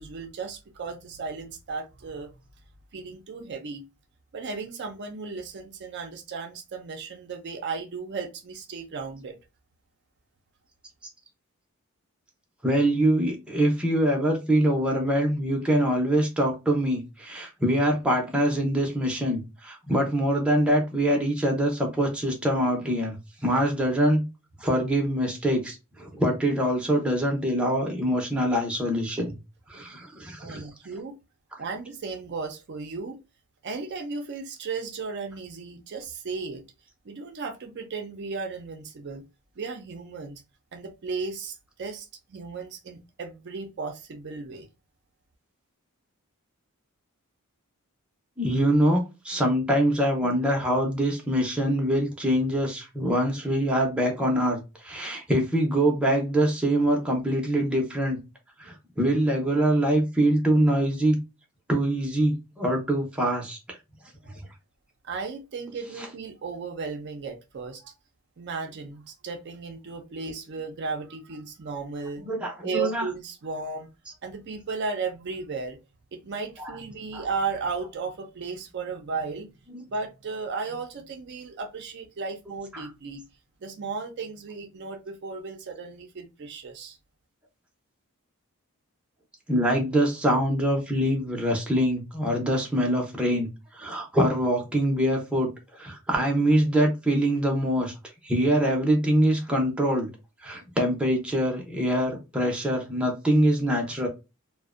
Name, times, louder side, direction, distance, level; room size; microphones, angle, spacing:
voice 1, 0.0-2.4 2.9-3.8 4.3-9.4 30.4-31.2 31.6-33.2 33.6-36.6 37.0-39.2 39.6-40.4 40.7-44.7 64.2-64.4 65.0-67.9 68.4-72.3 72.6-73.9 74.2-75.8 76.1-79.5 79.9-83.2 83.6-87.0, right 4 dB, 50° right, 0.4 m, -35 dB
voice 2, 12.6-23.2 23.4-24.2 24.6-29.3 29.7-30.7 48.4-58.2 58.6-61.2 61.7-63.6 64.3-64.4 72.2-73.1 76.6-76.7 77.1-77.2 79.7-79.9 82.7-82.9 89.5-97.9 98.2-100.1 100.4-104.1, right 1 dB, 5° right, 0.6 m, -24 dB
2.5 x 2.1 x 2.4 m
head